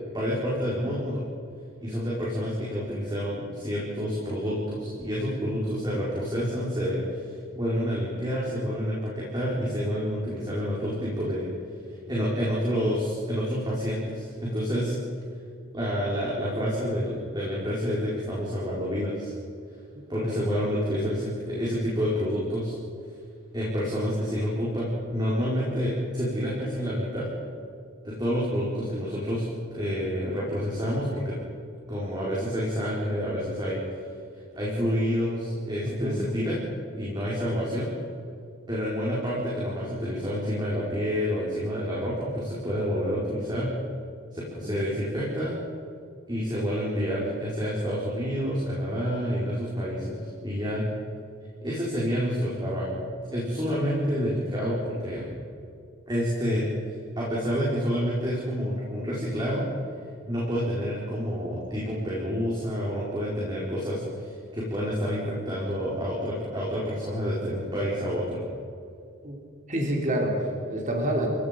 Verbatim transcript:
Varias partes del mundo y son de personas que utilizaron ciertos productos y esos productos se reprocesan, se vuelven a limpiar, se vuelven a empaquetar y se vuelven a utilizar en otros tipos de, en, en, otros, en otros pacientes. Entonces, la, la, la frase de, de la empresa es de que estamos salvando vidas, porque se vuelven a utilizar ese, ese tipo de productos en personas que sí lo ocupan. Normalmente se tira casi la mitad de todos los productos que nosotros eh, reprocesamos, porque como a veces hay sangre, a veces hay, hay fluidos, este, se tira y no hay salvación, pero en buena parte que nomás se utilizó encima de la piel o encima de la ropa, pues se puede volver a utilizar, se, se desinfecta y se vuelve a enviar, ya sea a Estados Unidos, Canadá y en esos países, y ya ese sería nuestro trabajo. Es sumamente delicado porque este, a pesar de que solamente es como un reciclado, no puede tener como tipo pelusa o no puede tener cosas que puedan estar infectando a otra, a otra persona desde un país a otro. Sí, sí, claro. Estamos hablando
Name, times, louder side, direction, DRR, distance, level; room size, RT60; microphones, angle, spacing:
voice 1, 0.1-1.2 1.8-11.5 12.1-15.0 15.7-19.3 20.1-22.7 23.5-27.3 28.0-31.4 31.9-33.8 34.5-36.6 36.9-37.9 38.7-43.7 44.3-45.6 46.3-50.8 51.6-53.0 53.3-55.3 56.1-56.6 57.2-59.6 60.3-68.4, equal, 20° right, -7 dB, 4.8 m, -28 dB
voice 2, 35.8-36.2 44.6-44.8 69.2-69.4 69.7-71.3, right 1 dB, 40° right, 0 dB, 3.3 m, -28 dB
29.5 x 17.0 x 5.3 m, 2.4 s
head